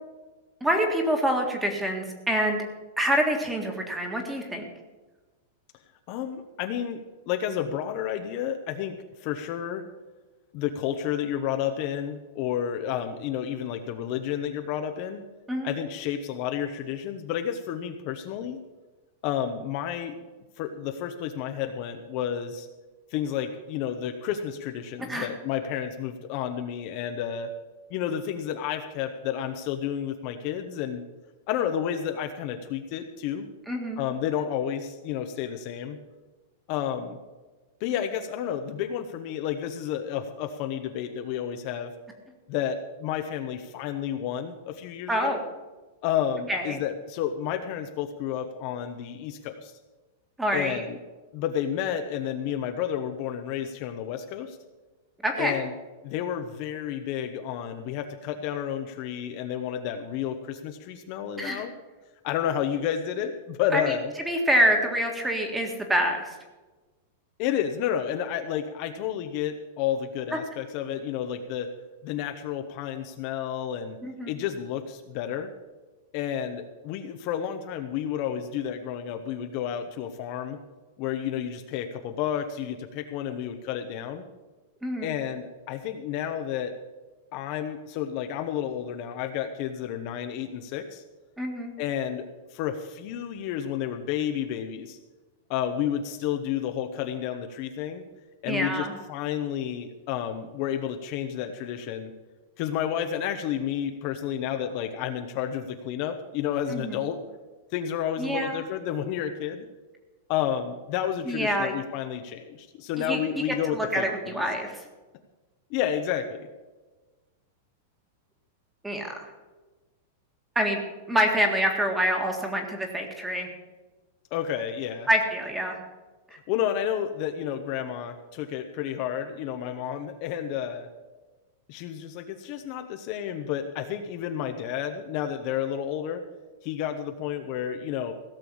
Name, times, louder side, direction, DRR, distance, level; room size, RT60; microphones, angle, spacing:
voice 1, 0.6-2.6 3.0-4.7 15.5-15.7 25.1-25.3 33.7-34.0 45.1-45.4 46.5-46.8 50.4-50.8 55.2-55.6 61.4-61.7 63.7-63.9 64.3-66.3 74.0-74.3 84.8-85.1 91.4-91.7 98.5-98.9 106.7-107.0 108.2-108.6 111.3-111.8 113.0-113.4 113.7-114.8 118.8-119.1 120.6-120.8 121.1-123.5 125.1-125.8, equal, 5° right, 3 dB, 1.7 m, -26 dB
voice 2, 6.1-7.0 7.3-9.8 10.5-15.2 15.6-18.6 19.2-20.2 20.6-22.7 23.1-27.5 27.9-31.0 31.5-33.5 34.0-36.0 36.7-37.2 37.8-41.9 42.5-45.4 46.0-49.7 50.5-51.0 51.3-54.6 55.4-55.7 56.0-61.7 62.2-64.1 67.4-71.7 72.0-74.0 74.3-75.5 76.1-80.6 81.0-84.2 85.0-86.7 87.3-91.0 91.8-92.3 92.5-95.0 95.5-98.0 98.4-102.1 102.6-107.2 107.7-109.6 110.3-114.5 115.7-116.5 124.3-125.1 126.5-130.9 131.7-136.2 136.6-138.1, left 9 dB, 40° left, 6 dB, 0.9 m, -31 dB
16.5 x 6.8 x 7.1 m, 1.2 s
supercardioid pair, 170°, 0 cm